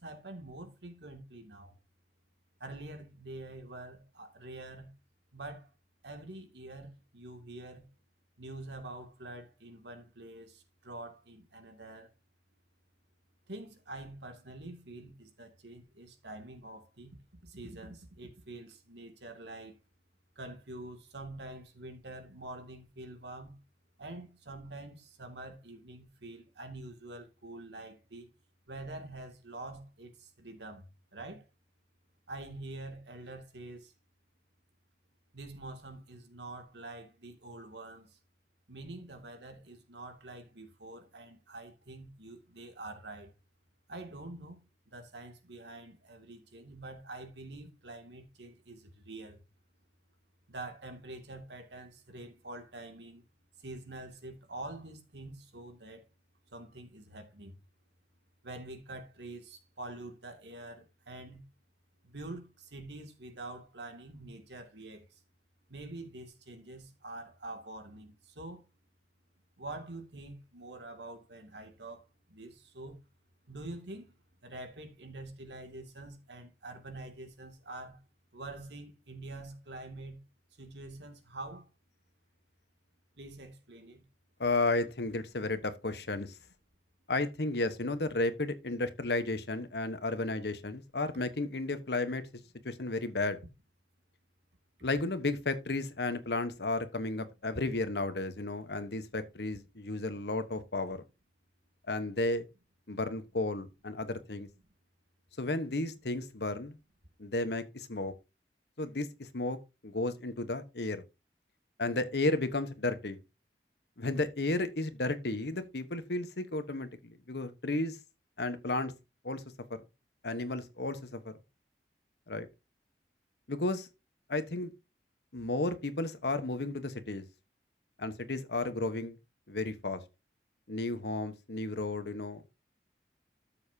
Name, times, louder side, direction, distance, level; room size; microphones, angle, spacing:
voice 1, 0.0-1.7 2.6-4.9 5.3-5.7 6.0-7.9 8.4-12.1 13.5-19.8 20.4-23.6 24.0-28.3 28.7-31.4 32.3-33.9 35.3-38.2 38.7-43.3 43.9-49.4 50.5-53.2 53.6-56.0 56.5-57.6 58.4-61.4 62.0-65.2 65.7-68.6 69.6-73.0 73.5-74.1 74.4-78.0 78.3-80.2 80.6-81.7 83.2-84.0, right 2 dB, 85° right, 2.4 m, -46 dB
voice 2, 84.4-86.4 87.1-92.2 92.6-93.4 94.8-101.0 101.9-102.4 102.9-104.5 105.4-106.8 107.2-108.1 108.8-109.6 109.8-111.0 111.8-113.2 114.0-118.0 118.4-118.9 119.2-119.4 120.2-121.3 122.3-122.5 123.5-123.9 124.3-124.7 125.3-127.2 128.0-129.2 129.5-130.0 130.7-132.4, left 2 dB, 75° left, 1.2 m, -33 dB
13.0 x 7.2 x 2.8 m
head